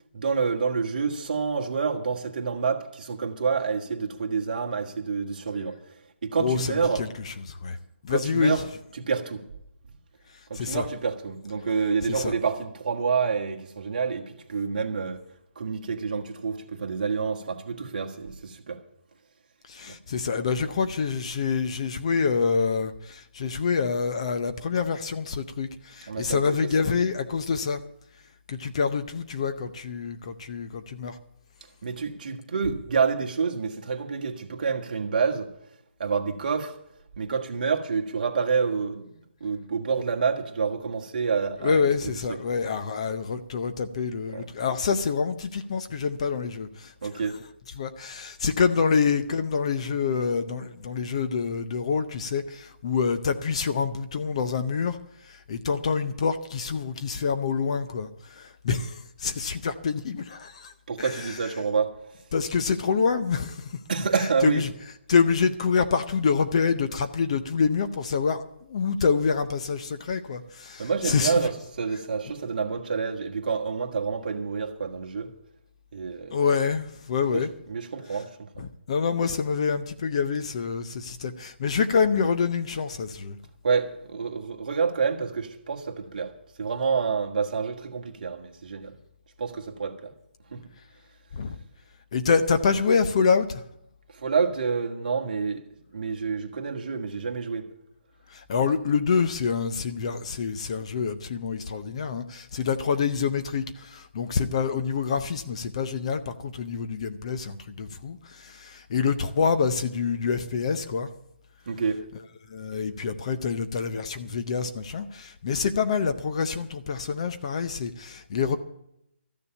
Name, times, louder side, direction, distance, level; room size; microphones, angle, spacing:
voice 1, 0.1-5.8 6.2-7.0 8.1-8.7 8.9-9.4 10.5-15.3 15.6-18.8 19.9-20.0 26.1-26.4 26.8-26.9 31.8-35.6 36.0-36.8 37.2-39.1 39.4-42.1 44.3-44.5 47.0-47.4 60.9-62.1 63.9-64.6 70.8-75.3 75.9-76.4 77.3-77.4 77.7-78.7 83.6-88.9 89.4-90.1 90.5-90.6 94.1-95.6 95.9-97.7 111.7-112.1, right 5 dB, 45° right, 1.7 m, -28 dB
voice 2, 6.4-7.8 8.0-8.6 10.5-10.9 12.1-12.3 19.7-27.8 28.5-31.2 41.6-46.9 47.8-55.0 55.2-61.4 62.3-63.8 64.4-64.7 65.1-71.3 76.3-77.5 78.6-83.4 91.3-91.6 92.1-93.6 98.3-111.1 112.5-118.6, left 5 dB, 30° left, 0.6 m, -26 dB
13.5 x 6.9 x 10.0 m
hypercardioid pair, 170°, 6 cm